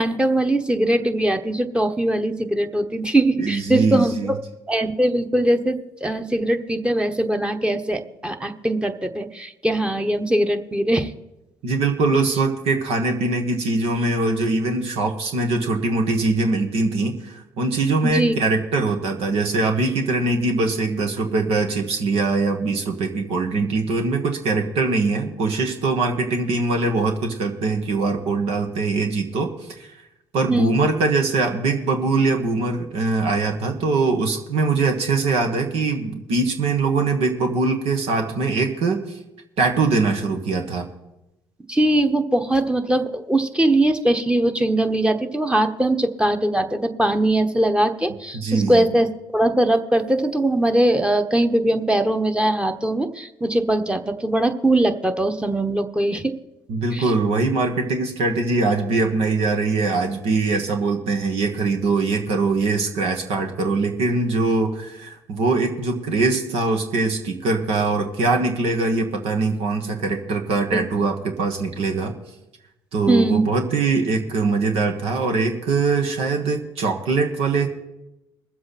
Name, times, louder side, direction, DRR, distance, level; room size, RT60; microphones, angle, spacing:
voice 1, 0.0-4.4 4.7-11.1 18.0-18.4 30.5-30.8 41.7-56.3 56.9-57.0 70.7-71.1 73.1-73.5, right 1 dB, 10° right, 6 dB, 1.1 m, -21 dB
voice 2, 3.4-4.3 11.6-29.9 30.3-39.2 39.6-40.9 48.3-48.9 56.7-72.1 72.9-77.7, right 3 dB, 65° right, 4 dB, 1.4 m, -22 dB
22.0 x 7.6 x 4.2 m, 0.92 s
hypercardioid pair, 50°, 11 cm